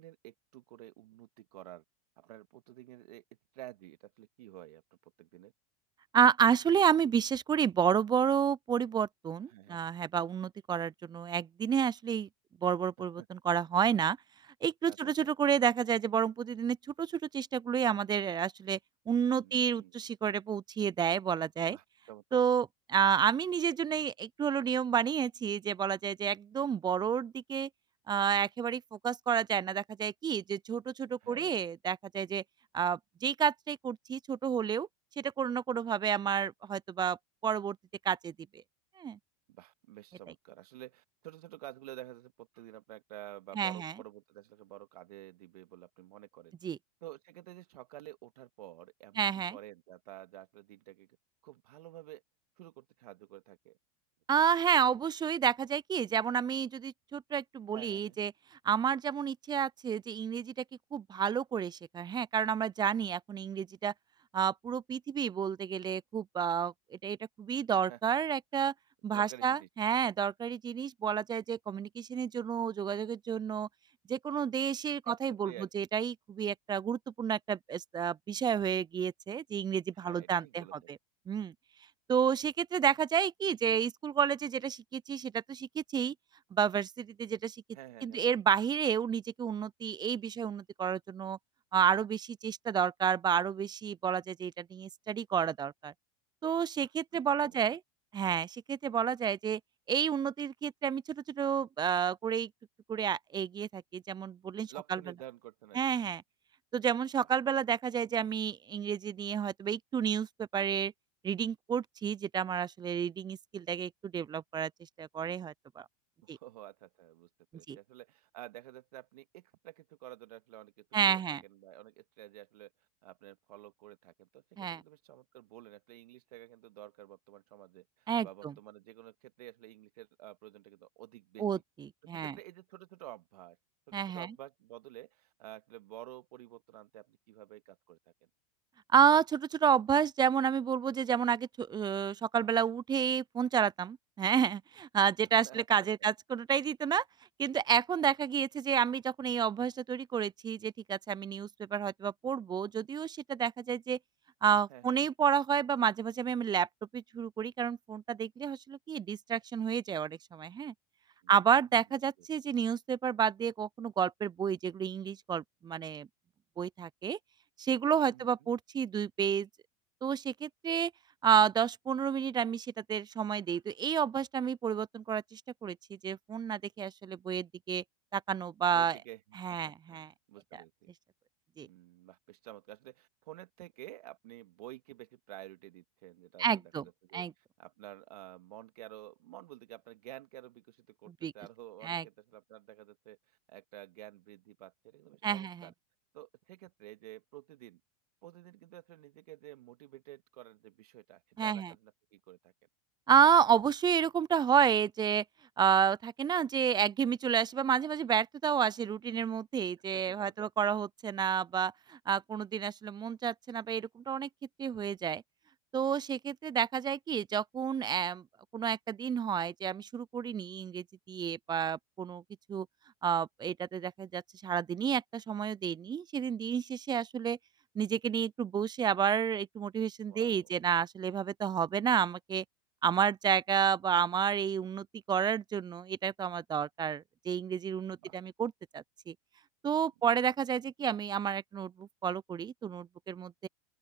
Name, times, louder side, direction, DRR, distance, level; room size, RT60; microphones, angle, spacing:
voice 1, 0.0-1.8 2.2-3.2 3.5-4.8 5.2-5.5 9.5-9.9 13.2-13.3 14.9-15.3 19.3-19.9 21.7-22.4 31.2-31.6 39.5-46.5 47.0-51.1 51.4-52.2 52.6-53.8 57.7-58.2 67.7-68.0 69.1-69.7 75.0-75.9 80.0-80.7 87.7-88.2 96.8-97.6 104.7-105.8 116.3-122.7 123.0-131.5 132.0-133.6 133.9-138.0 145.4-145.9 154.7-154.9 161.2-161.4 168.0-168.5 178.7-180.9 181.6-187.2 187.6-193.2 193.5-195.7 196.1-197.8 198.2-202.5 209.9-210.8 230.1-230.5 238.0-238.2, right 16 dB, 75° right, 2.3 m, -51 dB
voice 2, 6.1-12.3 12.6-14.2 14.6-18.8 19.1-21.8 22.3-27.7 28.1-32.4 32.7-34.9 35.2-37.2 37.4-37.8 38.0-38.3 39.0-39.2 43.6-43.9 46.6-46.8 49.2-49.6 54.3-58.3 58.6-60.5 60.9-63.9 64.3-66.7 67.0-68.7 69.0-73.7 74.1-80.8 81.3-81.5 82.1-86.1 86.5-87.6 88.0-91.4 91.7-95.9 96.4-97.8 98.1-99.6 99.9-102.5 102.9-105.0 105.8-106.2 106.7-110.9 111.2-114.7 115.0-115.8 116.3-116.4 117.7-117.8 120.9-121.4 124.6-124.8 128.1-128.5 131.4-131.6 132.1-132.3 133.9-134.3 138.9-147.0 147.4-154.0 154.4-156.7 156.9-160.7 161.3-166.1 166.6-167.2 167.6-169.5 170.0-170.9 171.2-177.8 178.1-179.0 179.4-180.1 181.6-181.7 186.4-186.8 187.1-187.3 191.2-191.3 191.8-192.0 195.2-195.7 201.4-201.7 203.1-205.2 205.6-214.3 214.6-215.2 215.7-218.2 218.5-222.2 222.5-222.7 223.0-227.4 227.8-232.4 232.8-239.1 239.6-243.5, right 8 dB, 20° right, 0.6 m, -30 dB
open air
supercardioid pair, 115°, 20 cm